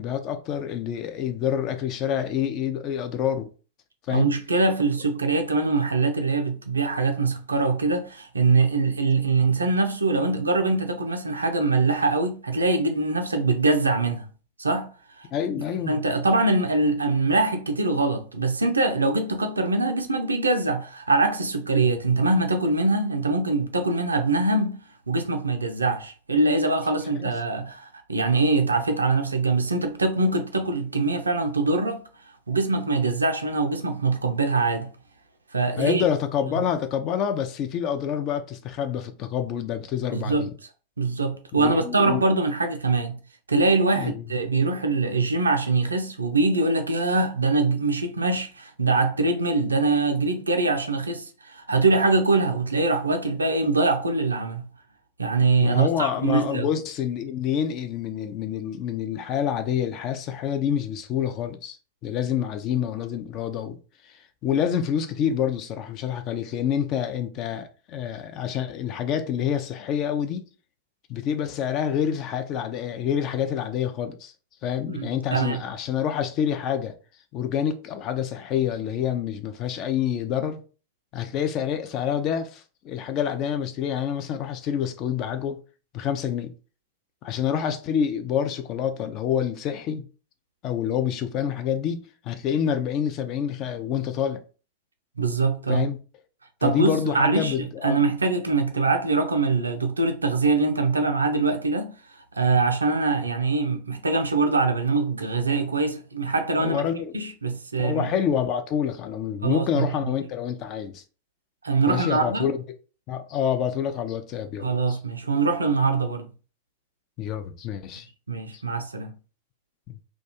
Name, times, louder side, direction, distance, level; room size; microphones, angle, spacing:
voice 1, 0.0-3.5 4.1-4.3 15.3-15.9 27.1-27.3 35.8-40.5 41.5-42.2 44.0-44.2 55.6-61.8 62.0-63.8 64.0-70.4 71.1-74.3 74.6-76.9 77.3-80.6 81.1-85.6 85.9-86.5 87.2-90.0 90.6-94.4 95.7-96.0 96.6-98.0 106.6-107.2 107.8-111.0 111.8-112.6 113.1-115.0 117.2-118.1 118.5-118.6 119.9-120.0, left 8 dB, 40° left, 0.4 m, -27 dB
voice 2, 4.1-14.3 14.6-14.9 15.2-15.3 15.9-24.8 25.1-32.0 32.5-34.9 35.5-36.0 40.1-40.5 41.0-43.2 43.5-54.7 55.2-56.7 74.9-75.6 95.2-95.9 96.6-101.9 102.3-106.8 107.1-108.1 109.4-109.9 111.6-112.5 114.6-116.3 118.3-119.1, right 3 dB, 75° right, 0.4 m, -23 dB
2.3 x 2.2 x 2.8 m
figure-of-eight pair, 90°, 0 cm